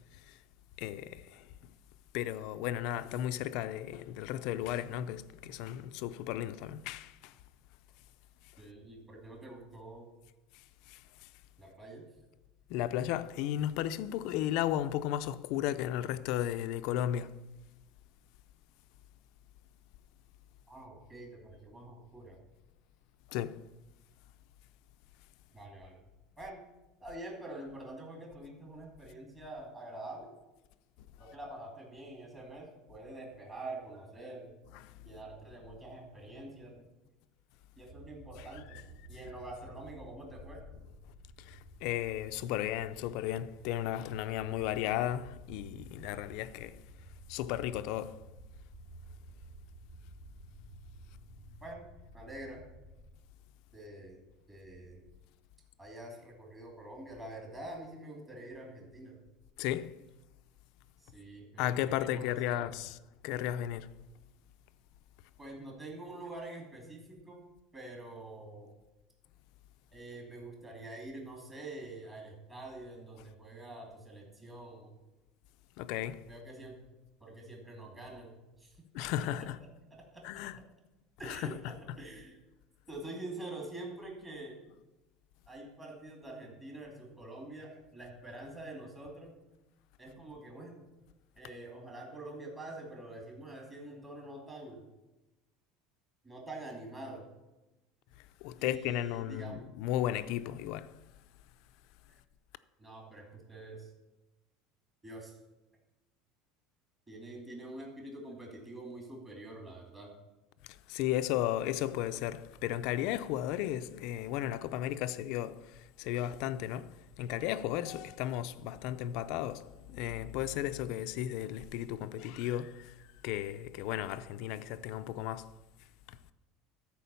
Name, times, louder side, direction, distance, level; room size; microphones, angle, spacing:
voice 1, 0.8-1.7 2.1-7.4 10.5-11.3 12.7-17.4 23.3-23.7 34.7-35.1 41.4-46.8 47.3-48.2 59.6-60.0 61.6-63.0 63.2-63.9 75.8-76.3 78.9-79.6 80.2-80.6 81.2-81.7 98.4-101.0 110.6-125.5 126.1-126.2, left 12 dB, 60° left, 0.5 m, -35 dB
voice 2, 8.6-10.1 11.6-12.0 20.7-22.4 25.5-26.0 26.4-26.6 27.0-30.3 31.2-34.6 35.0-36.9 37.8-38.8 39.1-40.6 51.6-51.9 52.1-52.6 53.7-54.2 54.5-55.0 55.8-59.2 61.0-62.6 65.4-67.4 67.7-68.7 69.9-74.9 76.2-76.7 77.2-78.8 80.1-80.2 81.2-82.4 82.9-84.6 85.5-89.3 90.0-90.8 91.4-94.9 96.2-97.3 98.6-99.6 102.1-102.2 102.8-103.9 105.0-105.3 107.1-110.1, right 2 dB, 20° right, 2.4 m, -46 dB
sound 1, 37.9-53.1, right 1 dB, 70° right, 2.9 m, -53 dB
13.5 x 4.6 x 6.9 m
cardioid pair, 155°, 0 cm